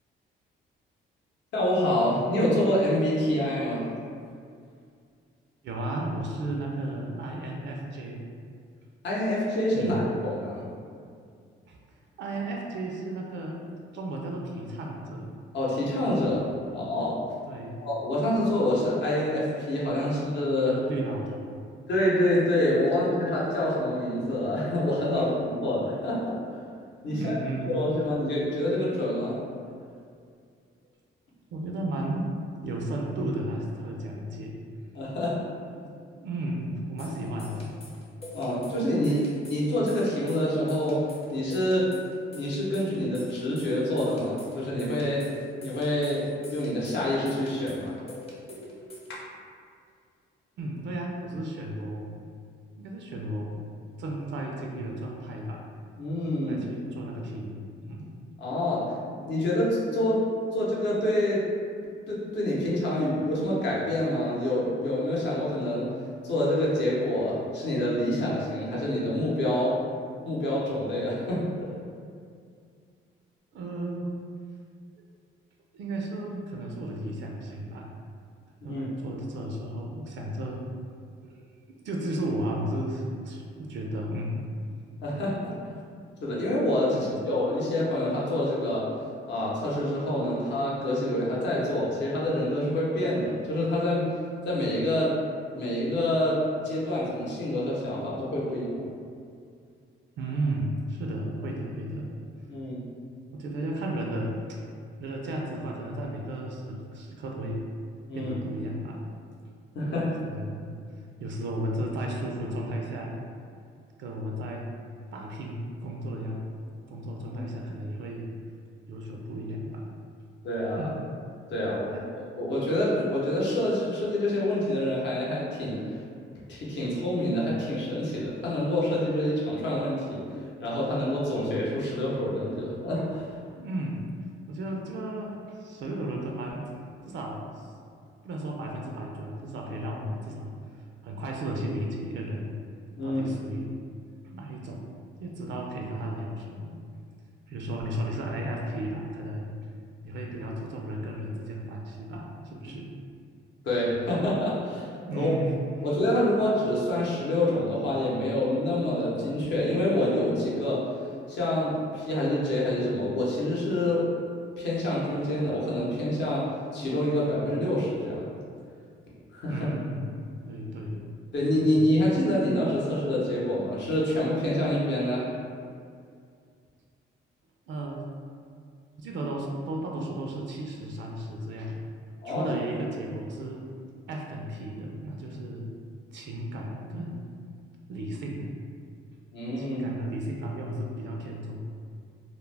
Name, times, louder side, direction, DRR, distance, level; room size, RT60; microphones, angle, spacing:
voice 1, 1.5-3.9 9.0-10.6 15.5-16.4 16.7-17.2 17.8-20.7 21.9-26.3 27.0-27.3 27.7-29.4 34.9-35.4 38.3-39.2 39.5-41.0 41.3-41.9 42.3-45.2 45.6-46.2 46.5-47.9 56.0-56.6 58.4-58.8 59.2-60.2 60.5-61.4 62.1-65.9 66.2-69.8 70.2-71.7 78.6-78.8 85.0-85.5 86.2-88.8 89.3-94.0 94.4-95.1 95.5-98.8 102.5-102.8 108.1-108.3 109.7-110.1 117.3-117.4 120.4-120.9 121.5-121.9 122.4-126.0 126.5-133.3 143.0-143.2 153.6-155.3 155.8-160.8 161.3-164.0 164.6-166.5 166.7-168.2 169.3-169.7 171.3-175.3 182.2-182.5 189.3-189.9, left 1 dB, 65° left, -6 dB, 0.7 m, -27 dB
voice 2, 5.6-8.2 9.7-10.1 11.7-11.8 12.2-13.6 13.9-15.3 16.7-16.8 17.5-17.8 18.3-18.4 20.1-20.2 20.6-21.6 25.1-25.2 27.1-27.8 31.5-32.3 32.6-34.6 35.7-37.7 38.9-39.4 50.6-52.1 52.8-53.6 54.0-55.7 56.4-58.1 73.5-74.1 75.7-77.9 78.6-80.6 81.2-84.4 85.7-85.8 86.9-87.1 100.2-102.1 103.3-104.7 105.0-107.7 108.1-109.1 110.2-110.7 111.2-113.2 114.0-114.7 115.1-116.5 116.9-118.4 118.9-119.9 120.8-121.0 121.9-122.0 133.5-134.0 134.5-136.7 137.1-137.7 138.2-140.5 141.0-142.5 143.0-143.8 144.3-144.9 145.2-146.8 147.5-149.5 150.0-152.9 155.0-155.5 155.8-155.9 169.5-170.1 170.4-171.1 171.5-171.9 175.6-175.7 177.7-178.0 179.0-181.8 182.2-183.6 184.1-185.7 186.1-187.2 187.9-188.5 189.6-191.6, right 1 dB, 65° right, 0 dB, 0.4 m, -34 dB
sound 1, 37.0-49.1, left 1 dB, 30° left, 0.6 m, -45 dB
2.2 x 2.0 x 3.2 m, 2.2 s
cardioid pair, 90°, 20 cm